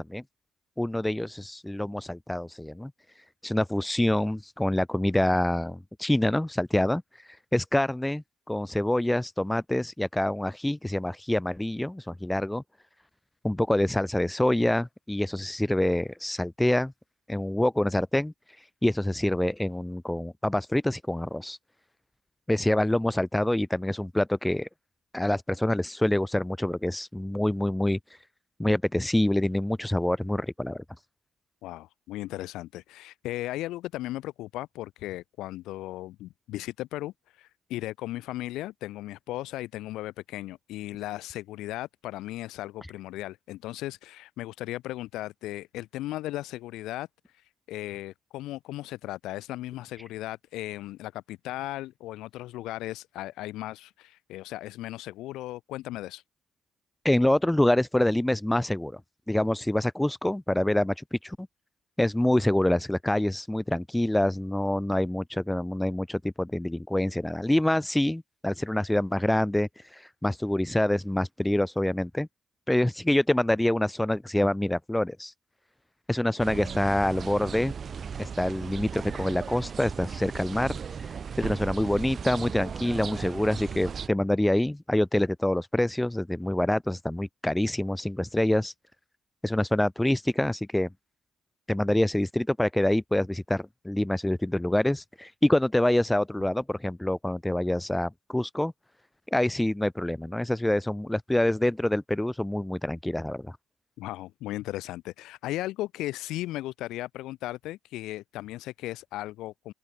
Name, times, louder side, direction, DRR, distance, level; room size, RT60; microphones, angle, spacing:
voice 1, 0.8-2.9 3.4-7.0 7.5-12.6 13.4-16.9 17.3-18.3 18.8-21.6 22.5-24.7 25.1-28.0 28.6-30.8 57.0-59.0 59.3-61.5 62.0-72.3 72.7-75.3 76.1-77.7 78.2-80.8 81.4-88.7 89.4-90.9 91.7-98.7 99.3-103.6, left 1 dB, 10° left, 3.0 m, -26 dB
voice 2, 31.6-47.1 47.3-56.2 104.0-109.7, left 16 dB, 70° left, 2.2 m, -36 dB
sound 1, 76.4-84.1, right 6 dB, 45° right, 3.2 m, -36 dB
open air
hypercardioid pair, 50°, 0 cm